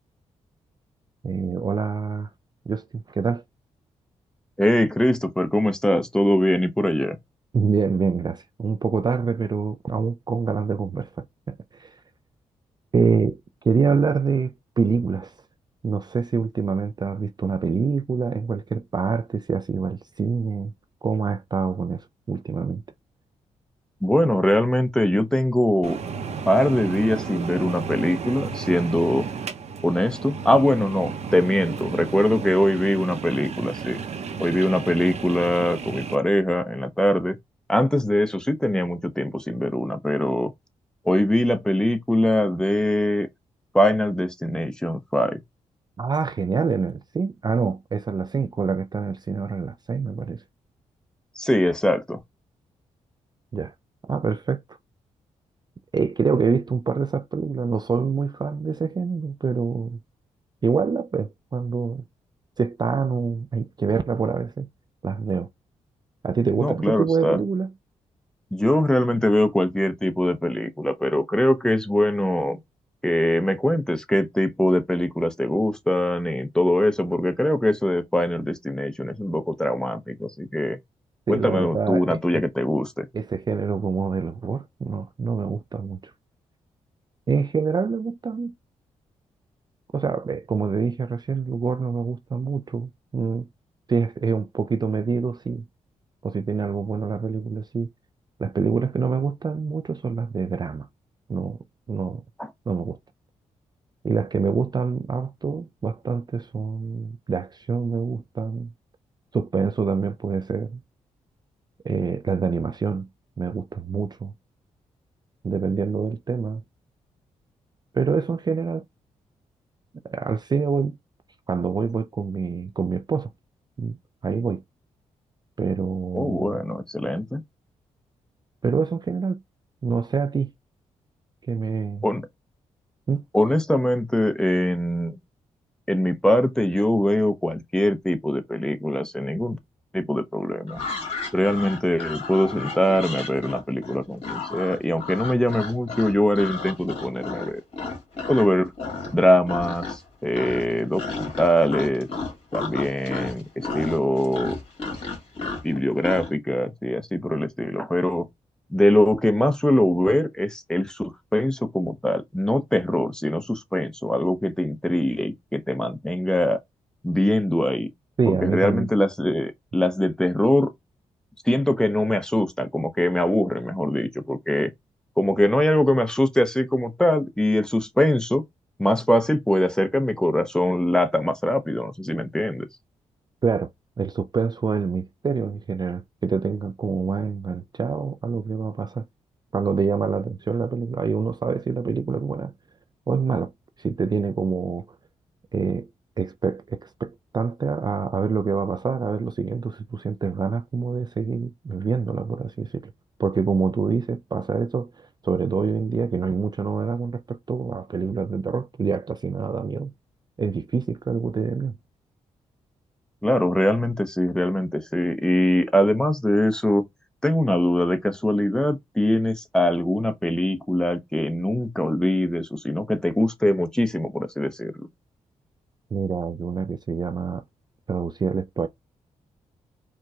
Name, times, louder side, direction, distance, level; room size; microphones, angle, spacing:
voice 1, 1.2-2.3 2.7-3.4 7.5-12.0 12.9-13.4 13.6-15.3 15.8-20.7 21.0-22.8 46.0-50.4 53.5-53.7 54.0-54.6 55.9-60.0 60.6-62.0 62.6-64.7 65.0-65.5 66.2-67.7 81.3-82.4 83.1-86.1 87.3-88.5 89.9-93.5 93.9-95.6 96.2-97.9 98.4-100.9 101.3-101.6 101.9-102.2 102.7-103.0 104.0-108.7 109.3-110.8 111.8-113.1 113.4-114.3 115.4-116.6 117.9-118.8 120.0-121.0 121.5-123.3 123.8-124.0 124.2-124.6 125.6-126.5 128.6-129.4 129.8-130.5 131.5-132.1 133.1-133.2 168.2-168.9 183.4-183.7 184.0-189.1 189.5-192.5 193.1-193.5 193.8-194.9 195.5-195.9 196.2-202.9 203.2-209.9 210.4-211.8 225.9-227.4 227.9-228.7, right 5 dB, 35° right, 0.4 m, -26 dB
voice 2, 4.6-7.2 24.0-26.0 26.5-29.3 29.8-34.0 34.4-37.4 37.7-40.5 41.1-43.3 43.7-45.4 51.4-52.2 66.6-67.4 68.5-72.6 73.0-80.8 81.3-83.1 126.1-127.4 132.0-132.3 133.3-135.1 135.9-139.6 139.9-140.8 141.3-147.6 148.3-148.7 149.1-152.1 152.5-154.6 155.6-158.3 158.7-166.6 167.0-167.9 168.3-170.7 171.5-174.7 175.2-178.4 178.8-182.6 213.2-216.8 217.2-224.9, left 1 dB, 5° left, 0.7 m, -22 dB
supermarket fridge, 25.8-36.1, right 6 dB, 60° right, 0.7 m, -33 dB
sound 1, 140.7-148.5 148.8-149.2 149.5-150.1 150.3-156.3, left 4 dB, 50° left, 2.2 m, -32 dB
4.5 x 2.2 x 2.4 m
cardioid pair, 70°, 13 cm